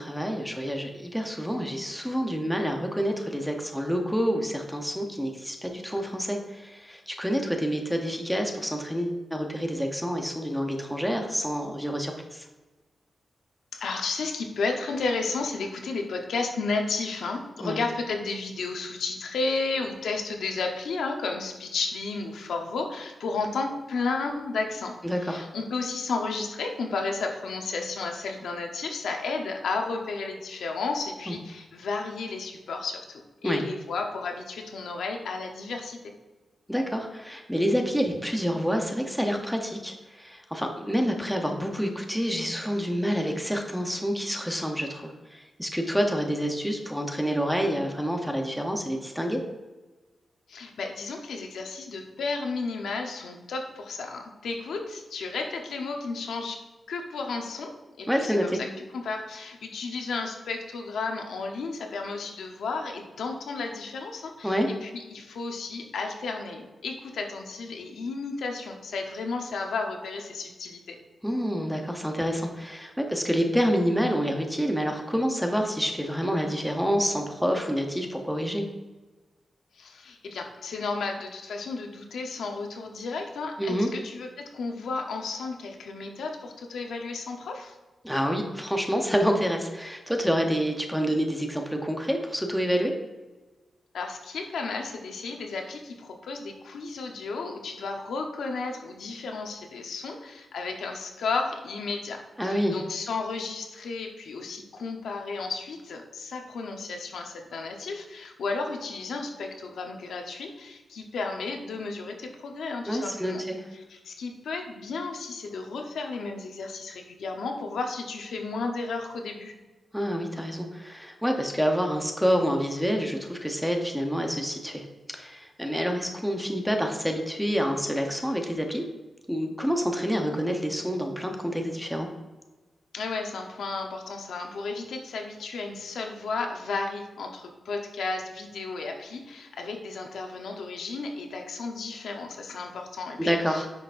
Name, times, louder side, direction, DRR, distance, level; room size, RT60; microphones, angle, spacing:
voice 1, 0.0-12.5 17.6-17.8 25.0-25.4 31.3-31.4 33.4-33.6 36.7-49.4 58.1-58.6 64.4-64.7 71.2-78.6 83.6-83.9 88.0-92.9 102.4-102.8 112.9-113.7 119.9-124.8 125.1-128.8 129.3-132.1 143.2-143.7, equal, ahead, 2 dB, 0.8 m, -28 dB
voice 2, 13.7-36.1 50.5-56.6 56.9-58.7 58.9-71.0 79.7-87.8 93.9-113.4 113.9-119.5 132.9-143.6, left 3 dB, 85° left, 3 dB, 0.9 m, -33 dB
10.0 x 5.7 x 2.6 m, 1.2 s
wide cardioid pair, 140°, 0 cm